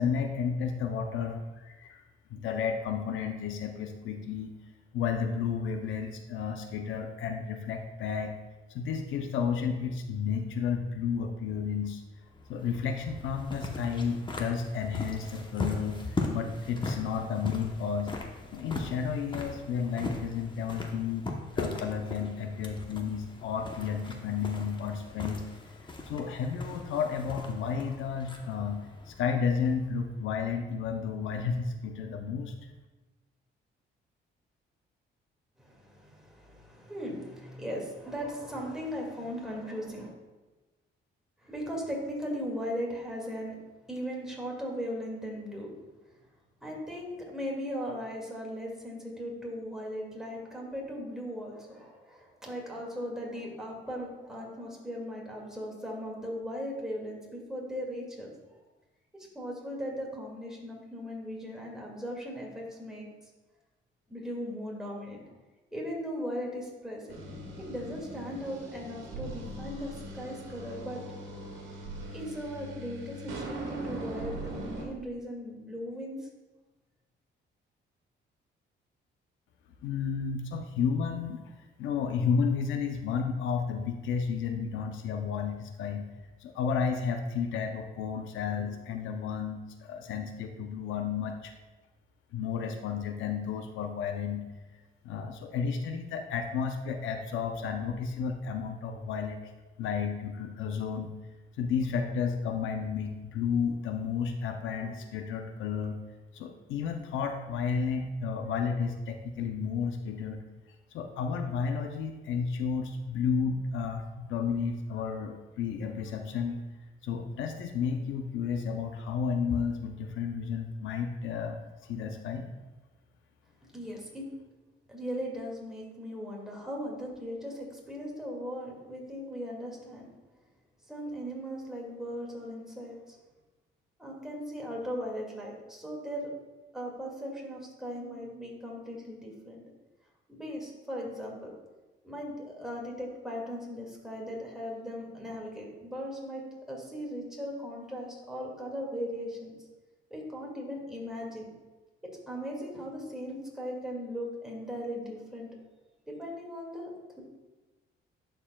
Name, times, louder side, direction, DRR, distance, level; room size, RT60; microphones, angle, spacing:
voice 1, 0.0-2.0 2.3-4.5 4.9-8.3 8.7-12.0 12.5-16.0 16.3-18.1 18.5-21.3 21.6-25.5 26.1-32.5 79.8-81.4 81.8-86.1 86.4-91.5 92.3-94.5 95.0-99.4 99.8-101.1 101.6-106.0 106.3-110.4 110.9-116.7 117.0-122.5, left 6 dB, 80° left, 5 dB, 0.6 m, -32 dB
sound 1, 12.3-29.9, left 2 dB, 25° left, 0.9 m, -39 dB
voice 2, 35.6-40.1 41.4-43.5 43.9-45.7 46.6-58.6 59.3-63.1 64.1-65.2 65.7-67.2 67.6-71.0 72.1-76.3 123.7-124.2 124.9-130.1 130.9-133.2 134.0-136.3 136.7-139.6 140.3-141.5 142.0-146.4 146.7-149.6 150.1-151.5 152.0-155.5 156.1-157.2, equal, 5° right, -2 dB, 2.2 m, -38 dB
sound 2, 67.1-74.8, right 1 dB, 75° right, 1.6 m, -40 dB
11.0 x 4.5 x 2.3 m, 1.2 s
cardioid pair, 90°, 20 cm